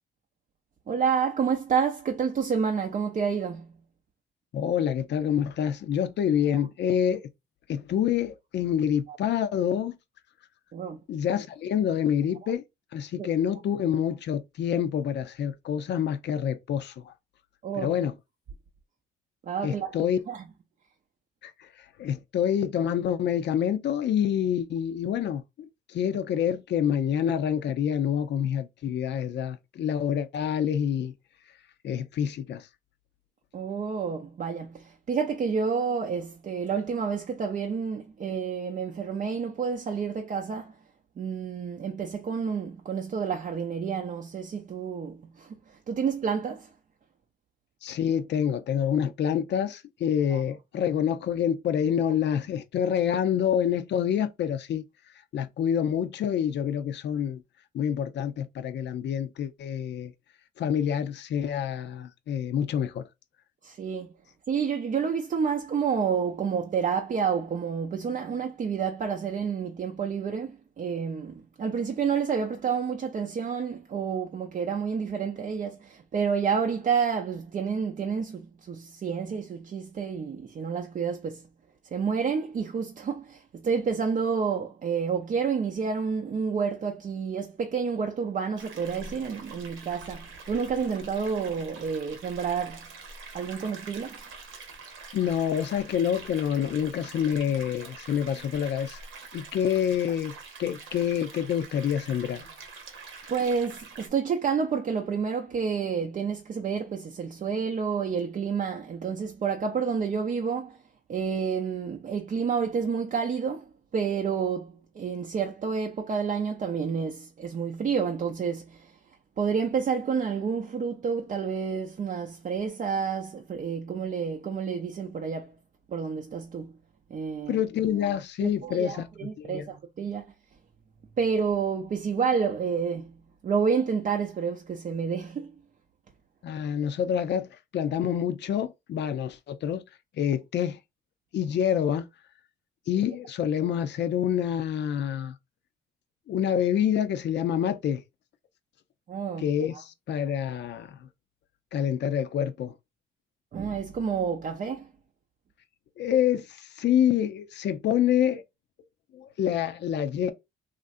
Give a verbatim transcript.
Hola, ¿cómo estás? ¿Qué tal tu semana? ¿Cómo te ha ido? Hola, ¿qué tal? ¿Cómo estás? Yo estoy bien. Eh, estuve engripado, Wow. ya saliendo de mi gripe, así que no tuve mucho tiempo para hacer cosas más que reposo. Pero Oh, bueno, ah, claro. estoy, estoy tomando medicamento y, y bueno, quiero creer que mañana arrancaría de nuevo con mis actividades ya laborales y eh, físicas. Oh, vaya. Fíjate que yo, este, la última vez que también eh, me enfermé y no pude salir de casa, mm, empecé con, un- con esto de la jardinería. No sé si tú, ¿tú tienes plantas? Sí, tengo, tengo algunas plantas. Eh, reconozco que por ahí no las estoy regando en estos días, pero sí, las cuido mucho y yo creo que son muy importantes para que el ambiente eh, familiar sea eh, mucho mejor. Sí, sí, yo, yo lo he visto más como, como terapia o como pues una, una actividad para hacer en mi tiempo libre. Em, al principio no les había prestado mucha atención o como que era muy indiferente a ellas, pero ya ahorita pues tienen, tienen su, su ciencia y su chiste y si no las cuidas pues se mueren y justo estoy empezando eh, o quiero iniciar un, un huerto aquí, es pequeño, un huerto urbano se podría decir en, en mi casa. ¿Tú nunca has intentado eh, sembrar algún comestible? No, sabes que no, que no, no, nunca se me, se me pasó por la cabeza. ¿Y qué, qué, qué, qué te gustaría sembrar? Pues estoy checando porque lo primero que tienes que ver pues es el suelo y el clima. Entonces por acá por donde yo vivo, em, el clima ahorita es muy cálido, pero en cierta época del año también es, es muy frío. Entonces podría empezar con algún fruto, tal vez unas fresas, eh, ¿cómo le, cómo le dicen por allá por donde estás tú? Eh, Frutillas, sí, frutilla, fresas, sí, frutillas. fresa, frutilla. Pero pues igual, eh, lo voy a intentar, esperemos que se me dé. Ah, nosotros acá plantamos mucho, va, nosotros, eh, té y hierba y solemos hacer una, una bebida que se llama mate, Oh, que es para calentar el cuerpo. oh, es como café. Eh, sí, se pone la, la ye-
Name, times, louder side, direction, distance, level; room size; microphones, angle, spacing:
voice 1, 0.9-3.7 6.5-6.6 9.1-9.2 10.7-11.0 13.2-13.3 17.6-17.9 19.4-20.4 33.5-40.7 41.2-46.7 50.3-50.4 63.6-64.1 64.5-81.5 81.9-92.9 93.3-94.2 103.3-110.8 111.1-119.0 119.4-125.5 125.9-126.7 127.1-127.6 128.1-130.3 131.2-133.2 133.4-135.5 149.1-149.5 153.5-154.9, right 6 dB, 40° right, 0.5 m, -29 dB
voice 2, 4.5-7.2 7.7-10.0 11.1-12.6 12.9-17.1 17.8-18.1 19.6-20.2 21.4-31.1 31.8-32.7 47.8-54.8 55.3-57.4 57.7-60.1 60.6-63.0 95.1-99.0 99.3-100.3 100.6-102.4 127.5-129.1 129.4-129.7 136.4-137.5 137.7-139.8 140.2-140.8 141.3-142.0 142.9-145.3 146.3-148.0 149.4-151.1 151.7-152.7 156.0-158.4 159.1-160.3, left 9 dB, 60° left, 0.5 m, -27 dB
sound 1, 88.6-104.1, right 4 dB, 80° right, 1.0 m, -45 dB
3.1 x 2.5 x 2.5 m
cardioid pair, 90°, 20 cm